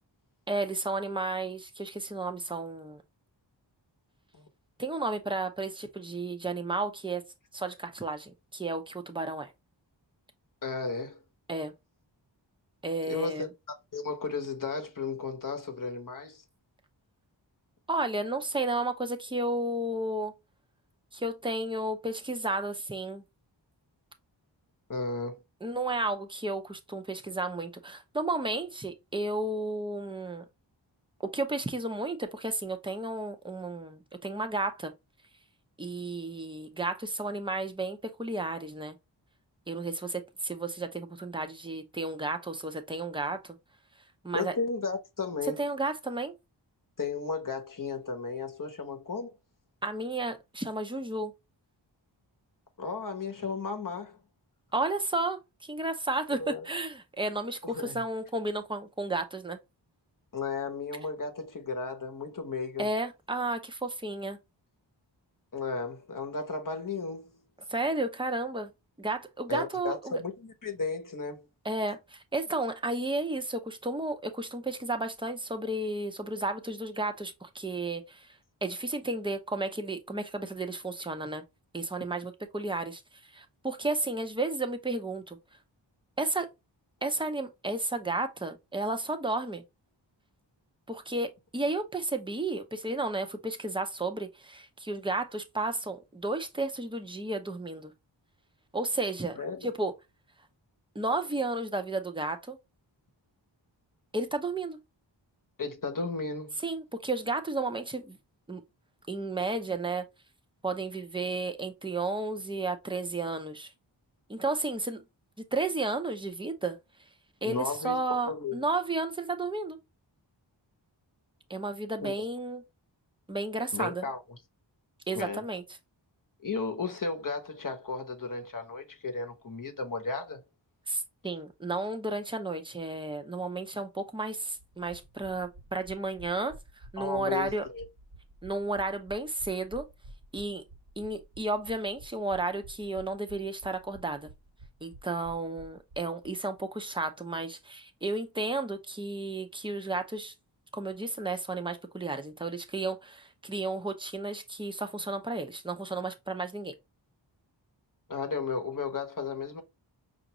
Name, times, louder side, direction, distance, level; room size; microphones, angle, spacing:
voice 1, 0.5-3.0 4.8-7.2 7.5-9.5 11.5-11.7 12.8-13.5 17.9-20.3 21.1-23.2 25.6-30.4 31.3-34.9 35.8-39.0 39.7-43.6 44.2-44.5 45.6-46.3 49.8-51.3 54.7-59.6 62.8-64.4 67.7-68.7 69.0-70.2 71.6-78.3 78.6-81.4 81.7-83.0 83.3-85.4 86.2-86.5 87.0-89.6 90.9-97.9 98.7-99.9 100.9-102.6 104.1-104.8 106.6-108.2 108.5-108.6 109.1-110.0 110.6-113.7 114.3-115.0 115.5-116.8 117.4-119.8 121.5-122.6 123.3-124.0 125.1-125.6 130.9-137.7 138.4-139.8 140.3-140.6 141.0-144.3 144.8-150.3 150.7-156.7, right 2 dB, 10° right, 0.7 m, -33 dB
voice 2, 10.6-11.2 13.1-13.5 13.9-16.4 24.9-25.4 44.3-45.6 47.0-49.3 52.8-54.2 56.4-56.7 57.6-58.0 60.3-62.9 65.5-67.4 69.5-71.4 99.3-99.7 105.6-106.5 117.4-118.6 122.0-122.1 123.7-124.2 125.1-125.5 126.4-130.4 137.0-137.8 158.1-159.6, left 4 dB, 45° left, 0.9 m, -34 dB
sound 1, 134.6-146.3 146.6-146.7 146.9-147.0, right 2 dB, 65° right, 1.2 m, -51 dB
5.7 x 2.6 x 2.9 m
wide cardioid pair, 95°, 46 cm